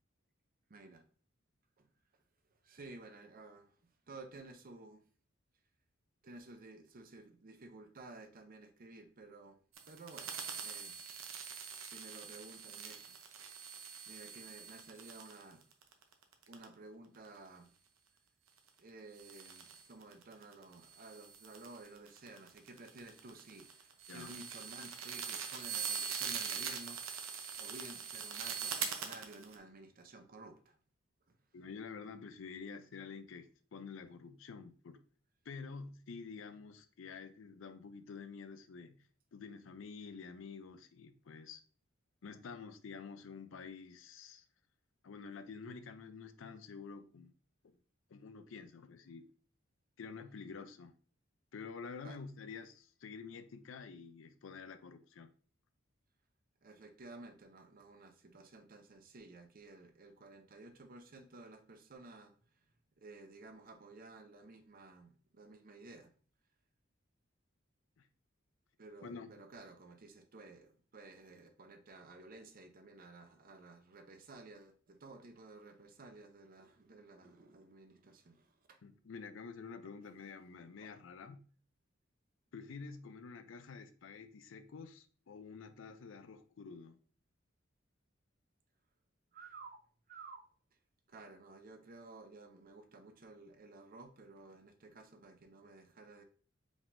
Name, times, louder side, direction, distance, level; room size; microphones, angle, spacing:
voice 1, 0.7-1.0 1.8-1.9 2.6-3.7 4.1-5.0 6.2-9.6 9.9-11.0 11.9-13.2 14.1-15.6 16.5-17.7 18.8-27.0 27.5-30.8 52.0-52.2 56.6-62.3 63.0-66.1 68.8-78.8 80.0-80.1 89.3-89.8 90.1-90.4 91.1-96.2, right 2 dB, 45° right, 0.6 m, -54 dB
sound 1, 9.8-16.6 19.2-29.5, right 6 dB, 90° right, 0.7 m, -43 dB
voice 2, 31.5-35.0 35.5-39.0 39.3-41.6 42.2-44.5 45.0-47.3 48.1-49.2 50.0-50.9 51.5-55.3 68.0-68.1 69.0-69.3 78.8-81.4 82.5-87.0, left 5 dB, 70° left, 0.4 m, -49 dB
4.9 x 3.6 x 2.6 m
head